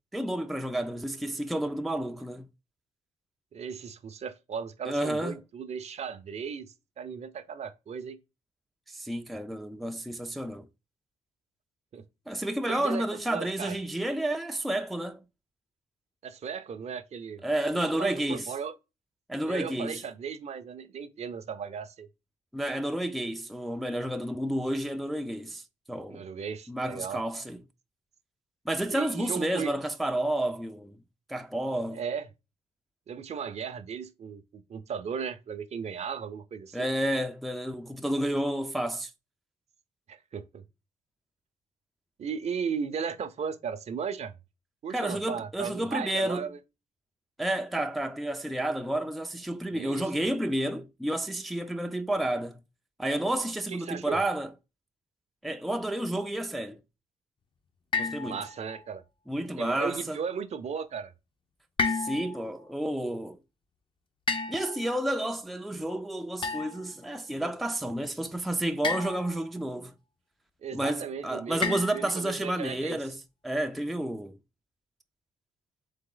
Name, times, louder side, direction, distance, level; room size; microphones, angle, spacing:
voice 1, 0.1-2.5 4.9-5.4 8.9-10.7 12.3-15.2 17.4-18.5 19.3-20.0 22.5-25.6 25.9-26.2 26.7-27.6 28.7-31.0 31.3-32.0 36.7-39.1 44.9-46.5 47.4-52.6 53.0-54.5 55.4-56.8 57.9-58.4 59.3-60.2 61.9-63.4 64.5-69.9 70.7-74.4, right 1 dB, ahead, 0.4 m, -31 dB
voice 2, 3.5-6.7 7.0-8.2 11.9-12.0 12.6-13.0 13.3-13.8 16.2-17.5 17.8-18.7 19.5-22.1 26.1-27.2 28.9-29.7 31.9-32.3 33.1-36.9 40.1-40.6 42.2-44.3 44.8-46.6 49.7-50.1 53.7-54.2 58.2-59.0 59.6-61.1 70.6-73.0, right 6 dB, 50° right, 0.6 m, -36 dB
sound 1, 57.9-58.8 61.8-62.5 64.3-65.0 66.4-66.9 68.8-69.5 71.6-72.3, left 4 dB, 35° left, 0.7 m, -32 dB
3.6 x 3.5 x 3.9 m
cardioid pair, 85°, 14 cm